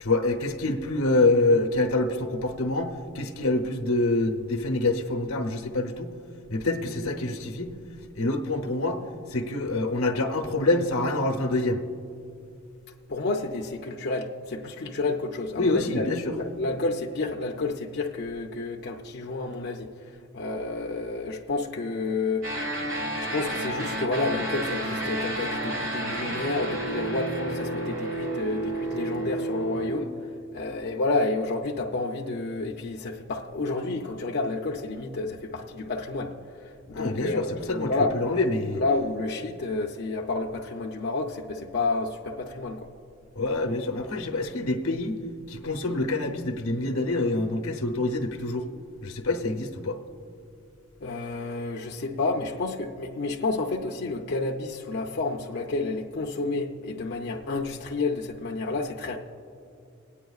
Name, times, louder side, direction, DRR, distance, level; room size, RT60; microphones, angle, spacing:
voice 1, 0.0-6.1 6.5-7.7 8.1-9.0 9.3-11.8 15.6-16.4 36.9-38.8 43.3-45.2 45.5-48.7 49.0-50.0, left 2 dB, 85° left, 3 dB, 0.8 m, -26 dB
voice 2, 13.1-16.1 16.3-19.9 20.3-22.5 23.3-30.1 30.5-36.3 36.9-38.1 38.8-42.9 51.0-59.2, left 3 dB, 50° left, 0 dB, 0.5 m, -30 dB
sound 1, 22.4-30.0, right 1 dB, 65° right, 1.8 m, -31 dB
27.0 x 9.0 x 2.4 m, 2.5 s
head